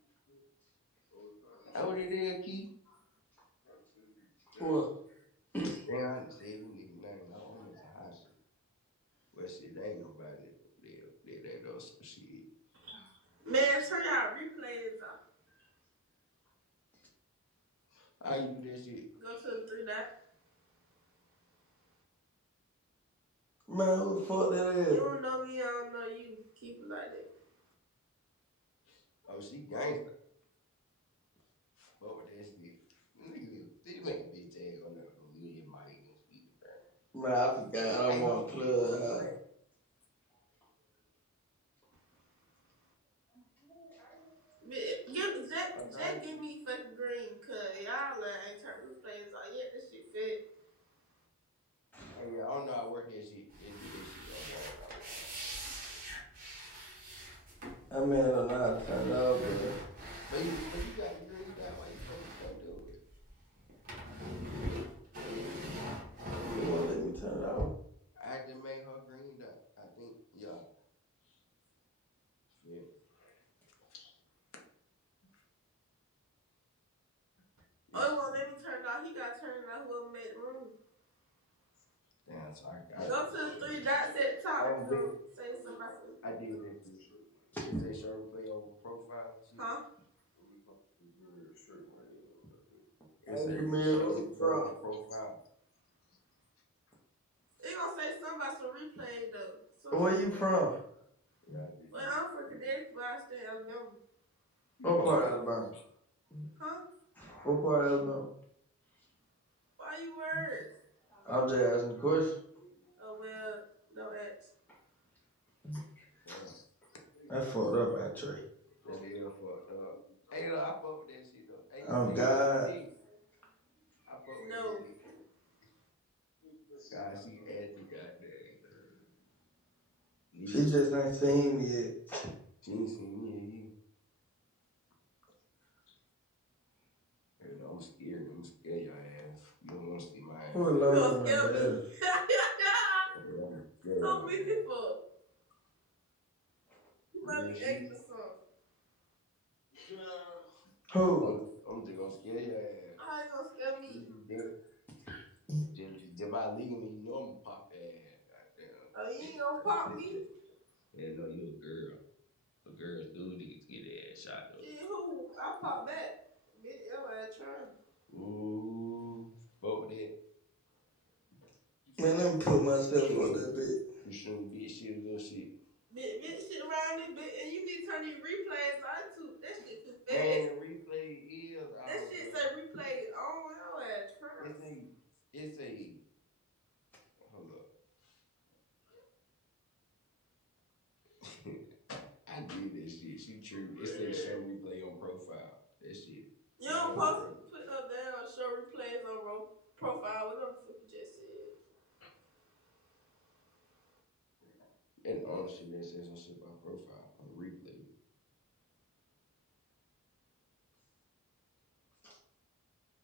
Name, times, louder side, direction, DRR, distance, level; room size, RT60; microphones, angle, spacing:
voice 1, 1.1-2.7 3.6-4.1 4.5-4.8 5.6-8.2 9.3-10.5 10.8-12.4 17.9-19.0 28.9-30.1 31.8-32.8 33.1-36.8 38.1-39.4 45.7-46.5 52.2-55.3 55.6-55.9 60.3-62.9 68.2-70.6 72.6-72.9 73.2-73.3 73.9-74.1 77.9-78.4 82.3-84.2 84.6-85.1 85.5-86.0 86.2-89.6 90.4-90.6 91.0-92.8 93.2-95.4 100.3-100.5 101.5-102.2 102.5-102.6 104.8-105.9 116.3-116.6 117.1-117.7 118.8-120.0 120.3-122.9 124.1-124.9 126.4-129.0 130.3-130.7 132.6-133.7 137.4-140.8 143.2-144.6 147.2-147.8 149.7-150.6 151.2-153.0 153.8-154.5 155.7-158.9 159.2-160.2 160.9-162.0 162.7-164.6 168.1-169.3 169.6-170.1 171.4-171.5 172.5-173.4 174.0-175.5 176.3-176.4 180.1-182.5 184.4-184.9 185.3-185.9 187.2-187.6 188.9-189.0 191.2-191.6 191.9-192.0 192.3-195.5 195.8-196.2 196.7-197.7 202.0-202.1 204.4-204.5 205.0-207.8, left 1 dB, 70° left, 2 dB, 0.6 m, -42 dB
voice 2, 13.4-15.2 19.2-20.1 24.8-27.3 44.6-50.4 77.9-80.7 83.0-84.6 84.9-85.1 85.4-86.1 89.6-89.8 97.6-99.6 99.8-100.0 101.9-104.0 106.6-106.8 109.8-110.7 113.0-113.6 113.9-114.3 124.4-124.9 140.8-143.1 144.0-145.0 147.1-148.3 153.0-154.0 158.9-160.2 164.6-166.1 166.6-167.7 175.9-180.4 181.9-184.5 196.6-197.2 197.5-199.4 199.8-201.5, right 1 dB, 80° right, -1 dB, 0.9 m, -37 dB
voice 3, 23.7-25.0 37.1-39.2 43.7-44.2 51.9-52.2 57.9-59.8 66.6-67.7 87.5-87.8 93.3-94.6 99.9-100.8 101.5-101.6 104.8-105.7 106.3-106.5 107.2-108.3 111.1-112.7 115.6-115.8 116.3-116.4 117.3-118.4 121.8-122.7 130.5-132.3 140.5-141.8 150.9-151.2 155.1-155.2 155.5-155.6 172.0-173.7 212.0-212.1, right 1 dB, 10° left, -3 dB, 0.6 m, -31 dB
sound 1, 53.5-63.3 63.6-67.6, equal, 40° right, 0.8 m, -43 dB
2.4 x 2.2 x 3.1 m, 0.65 s
head